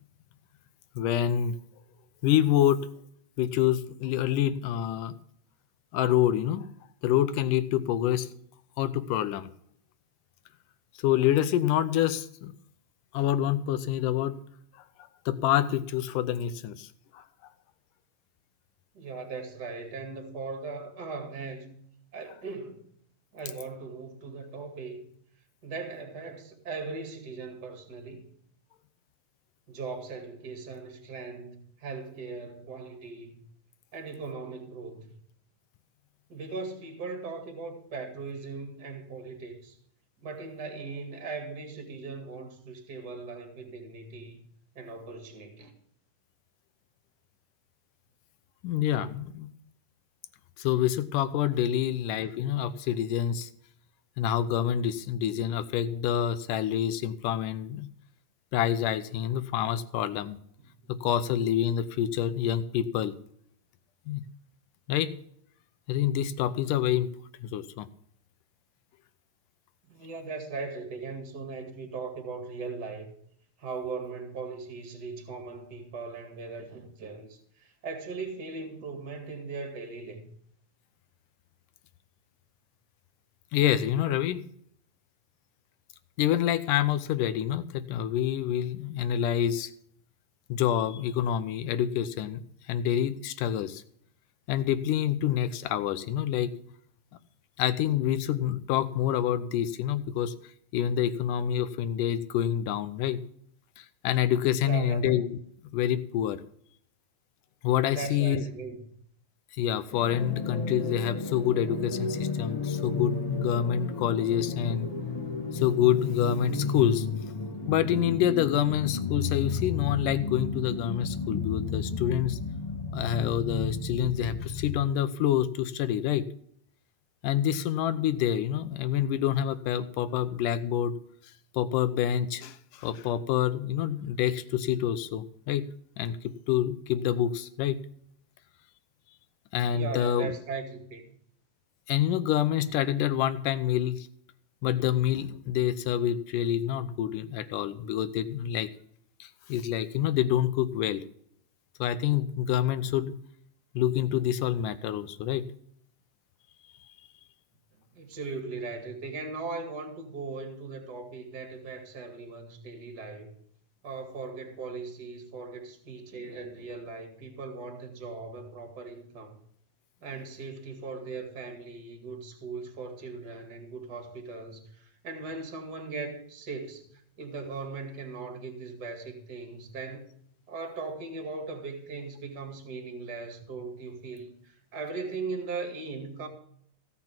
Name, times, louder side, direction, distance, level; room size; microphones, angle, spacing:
voice 1, 1.0-1.6 2.2-2.9 3.4-5.1 5.9-6.7 7.0-8.3 8.8-9.5 11.0-12.5 13.1-14.4 14.7-14.8 15.3-17.2 48.6-49.5 50.6-53.5 54.2-57.9 58.5-60.4 60.9-63.1 64.1-64.2 64.9-65.1 65.9-67.1 67.4-67.9 83.5-84.4 86.2-89.7 90.5-92.4 92.7-93.8 94.5-96.5 97.6-100.3 100.7-103.2 103.8-105.4 105.7-106.4 107.6-108.4 109.6-114.9 115.5-117.1 117.7-122.4 122.9-126.3 127.2-130.9 131.5-135.6 136.0-136.2 136.5-137.8 139.5-140.3 141.9-144.1 144.6-148.7 149.2-151.0 151.8-153.1 153.8-155.5, left 10 dB, 80° left, 2.3 m, -27 dB
voice 2, 18.9-21.8 22.1-22.9 23.3-25.1 25.6-28.2 29.7-33.4 33.9-35.1 36.3-39.8 40.2-44.4 44.8-45.7 51.7-51.9 60.6-60.8 69.9-73.1 73.6-80.3 104.6-105.1 107.9-108.8 139.7-141.0 157.9-163.3 163.8-169.4 170.0-180.1 180.5-186.3, right 4 dB, 35° right, 2.4 m, -39 dB
sound 1, 109.9-124.9, left 4 dB, 20° left, 1.1 m, -33 dB
16.5 x 6.0 x 7.4 m
omnidirectional pair, 3.9 m